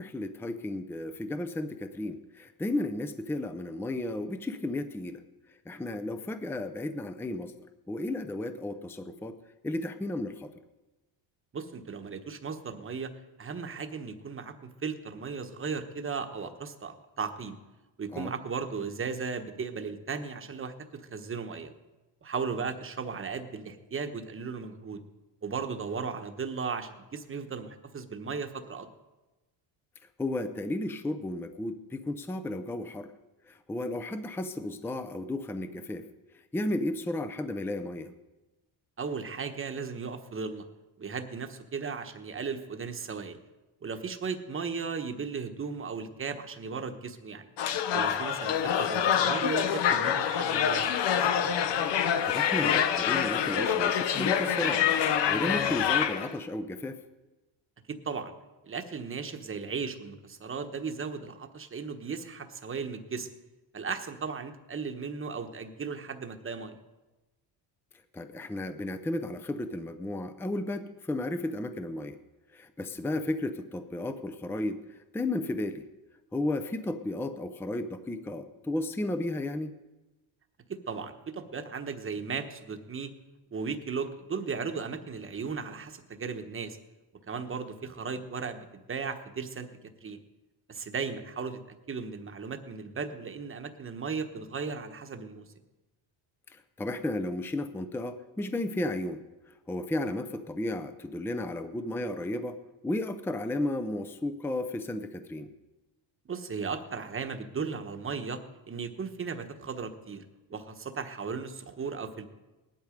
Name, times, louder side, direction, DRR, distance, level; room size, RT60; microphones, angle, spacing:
voice 1, 0.0-5.2 5.7-7.5 7.9-9.4 9.6-10.5 18.1-18.3 30.2-33.1 33.5-36.1 36.5-38.1 52.2-57.0 68.1-72.2 72.5-75.9 76.3-79.7 96.5-105.5, left 1 dB, 5° left, 10 dB, 0.5 m, -33 dB
voice 2, 11.5-13.1 13.4-17.6 18.0-21.7 22.2-25.0 25.4-28.9 39.0-40.6 41.0-43.4 43.8-47.5 47.9-51.0 57.9-58.3 58.6-63.3 63.7-66.8 80.9-83.1 83.5-86.8 87.3-89.7 90.0-90.2 90.7-91.6 91.9-95.5 106.3-108.4 108.7-110.2 110.5-112.3, right 5 dB, 30° right, 6 dB, 1.1 m, -36 dB
sound 1, 47.6-56.3, left 8 dB, 65° left, 1.1 m, -26 dB
19.0 x 11.5 x 5.1 m, 1.1 s
cardioid pair, 145°, 46 cm